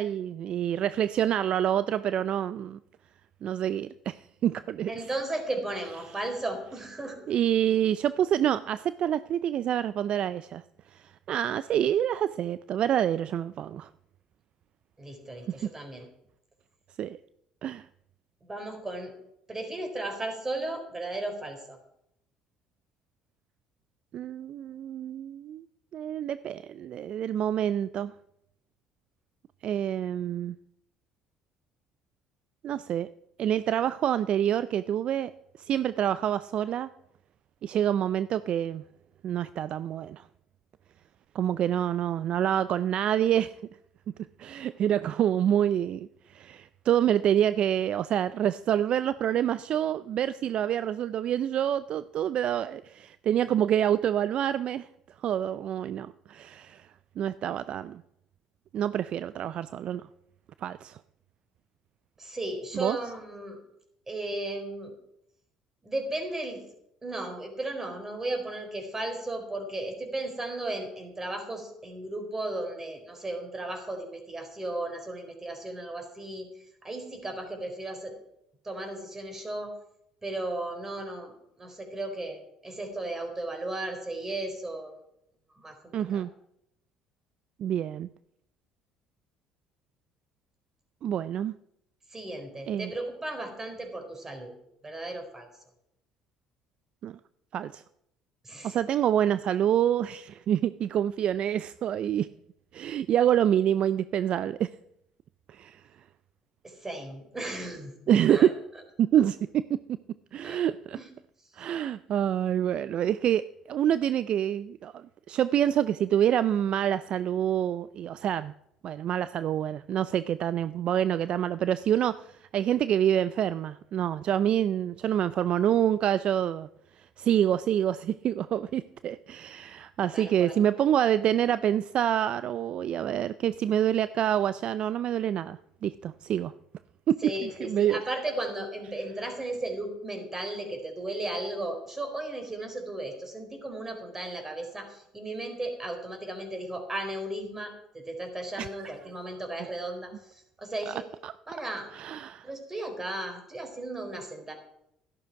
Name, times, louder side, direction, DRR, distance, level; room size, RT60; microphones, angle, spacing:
voice 1, 0.0-2.8 3.4-4.9 7.3-10.6 10.9-13.9 15.5-15.6 17.0-17.2 17.6-17.9 24.1-25.6 25.9-28.1 29.6-30.6 32.6-33.1 33.4-35.3 35.6-36.9 37.6-38.8 39.2-40.2 41.3-43.5 44.4-54.9 55.2-56.9 57.2-58.0 58.7-60.0 60.6-61.0 62.7-63.0 85.9-86.3 87.6-88.1 91.0-91.5 92.7-92.9 97.0-97.2 97.5-97.8 98.6-102.3 102.7-104.7 105.5-105.8 108.1-108.5 109.0-109.6 110.3-111.0 111.6-118.5 118.8-126.7 127.2-136.5 137.1-138.0 148.6-148.9 150.9-151.0 151.2-151.3 151.9-152.5, right 10 dB, 55° right, 16 dB, 0.3 m, -27 dB
voice 2, 4.9-7.3 15.0-16.0 18.4-19.1 19.5-21.8 62.2-63.6 64.1-64.9 65.8-66.6 67.0-76.5 76.8-78.1 78.6-79.7 80.2-81.3 81.6-84.9 85.6-85.8 86.1-86.2 92.1-94.6 94.8-95.5 98.4-98.8 106.6-108.5 110.4-110.6 110.9-111.1 130.1-130.5 137.2-150.1 150.6-151.0 151.5-151.9 152.4-154.5, right 2 dB, 20° right, 4 dB, 4.2 m, -35 dB
13.0 x 11.5 x 4.7 m, 0.77 s
supercardioid pair, 75°, 2 cm